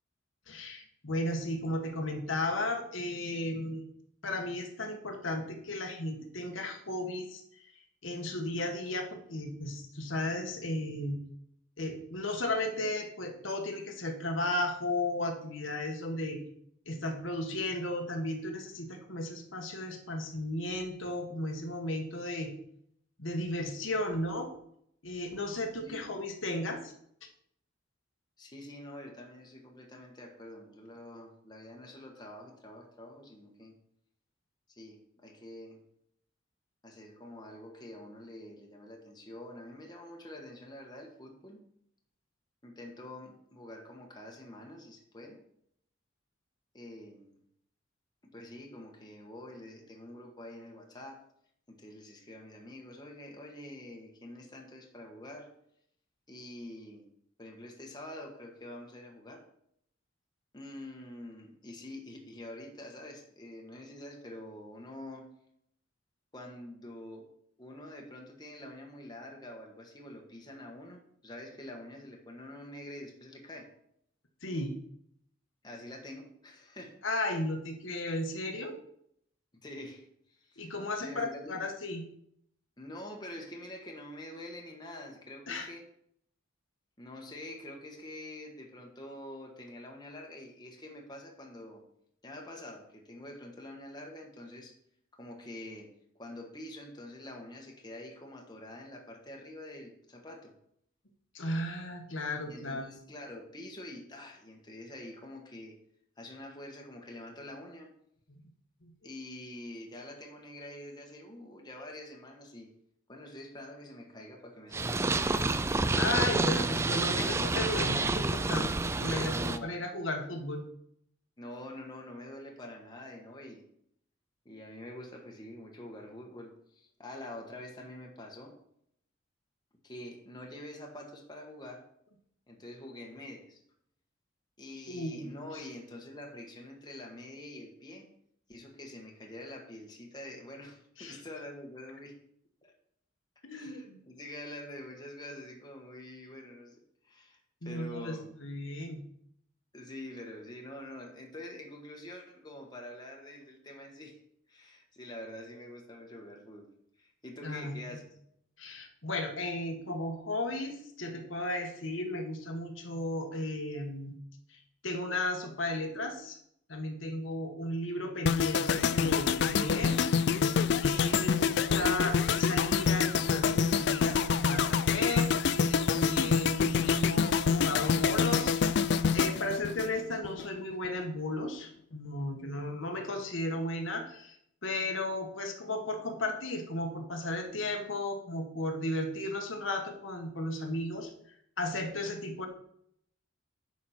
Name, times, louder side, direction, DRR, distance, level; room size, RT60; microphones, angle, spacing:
voice 1, 0.5-3.9 4.2-7.7 8.0-11.2 11.8-16.4 16.8-22.5 23.2-24.5 25.0-26.9 74.4-74.8 77.0-78.8 80.6-82.0 85.5-85.7 101.3-102.9 108.3-108.4 108.8-108.9 116.0-120.6 134.9-135.5 141.0-141.2 143.4-144.0 147.6-149.0 157.4-158.0 158.6-164.2 164.5-166.4 166.7-170.0 170.8-175.3 175.6-178.7 179.1-184.4 184.6-191.1 191.6-192.5, left 1 dB, 80° left, 3 dB, 1.6 m, -35 dB
voice 2, 28.4-33.8 34.7-35.8 36.8-41.6 42.6-45.4 46.7-47.4 48.2-51.2 51.7-55.5 56.3-57.1 57.4-59.4 60.5-65.3 66.3-67.3 67.6-73.7 75.6-77.0 79.6-80.7 81.0-81.6 82.8-85.8 87.0-91.8 92.2-94.8 95.1-95.9 96.2-100.5 102.4-105.8 106.2-107.9 109.0-112.7 113.1-115.3 115.5-115.9 119.3-119.7 121.4-123.6 124.4-128.6 129.8-131.8 132.5-133.6 134.6-138.1 138.5-142.1 142.6-142.7 143.5-146.8 147.0-148.3 149.7-154.2 154.5-156.7 157.0-158.2, left 1 dB, 20° left, 1 dB, 1.4 m, -46 dB
Purr, 114.7-119.6, right 3 dB, 15° right, 0.3 m, -29 dB
sound 1, 168.3-180.4 180.7-181.0, left 6 dB, 60° left, 0.4 m, -27 dB
9.5 x 6.4 x 4.4 m, 0.70 s
head